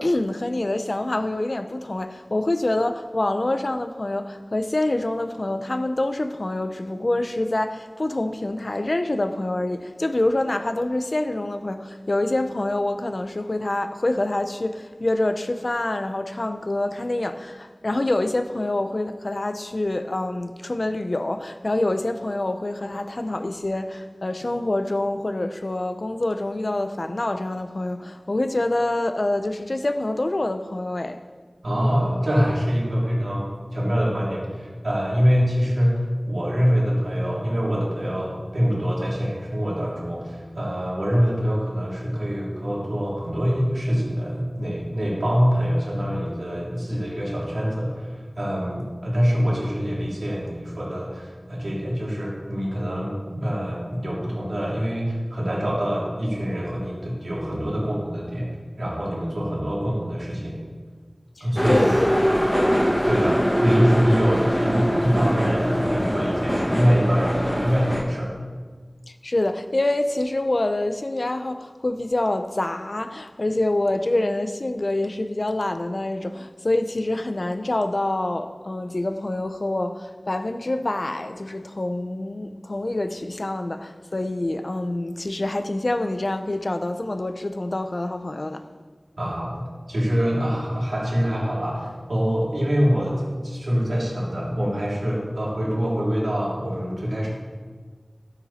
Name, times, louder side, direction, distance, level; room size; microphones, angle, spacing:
voice 1, 0.0-31.2 61.4-62.1 69.1-88.7, left 2 dB, 65° left, 0.7 m, -26 dB
voice 2, 31.6-60.6 61.4-61.9 63.0-68.4 89.2-97.3, equal, 90° right, 3.3 m, -24 dB
sound 1, 61.6-68.0, equal, 10° left, 1.8 m, -22 dB
13.0 x 9.1 x 4.3 m
wide cardioid pair, 50°, 0 cm